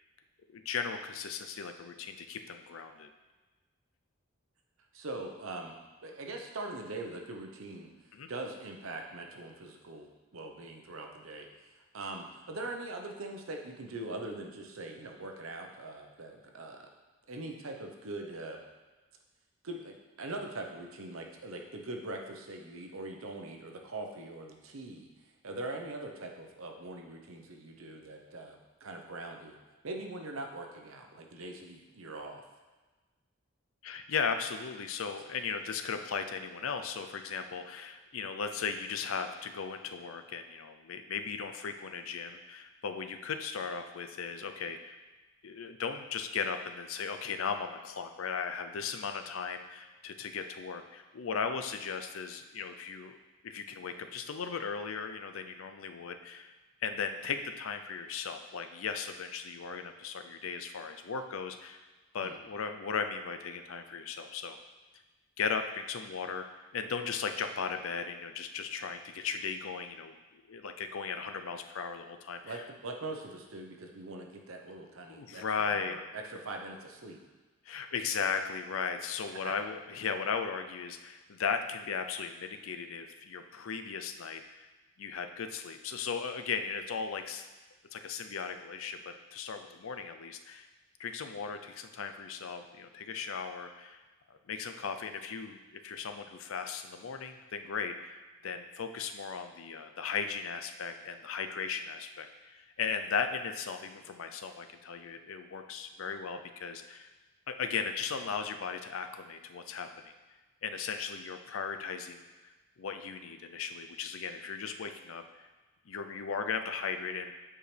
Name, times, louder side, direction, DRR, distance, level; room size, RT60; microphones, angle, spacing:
voice 1, 0.5-3.1 8.1-8.3 33.8-45.0 45.4-53.2 53.4-56.5 56.8-61.8 62.1-64.6 65.4-66.5 66.7-72.6 75.1-76.0 77.7-84.4 85.0-87.5 87.9-90.7 91.0-94.0 94.3-107.1 107.5-110.1 110.6-112.2 112.8-115.2 115.9-117.3, left 6 dB, 80° left, 7 dB, 0.5 m, -37 dB
voice 2, 4.9-5.7 6.0-7.9 8.3-16.9 17.3-18.6 19.6-25.1 25.4-29.6 29.8-32.4 62.2-62.4 72.4-77.2 79.3-79.5, right 2 dB, 85° right, 2 dB, 0.9 m, -42 dB
8.8 x 4.9 x 3.3 m, 1.2 s
head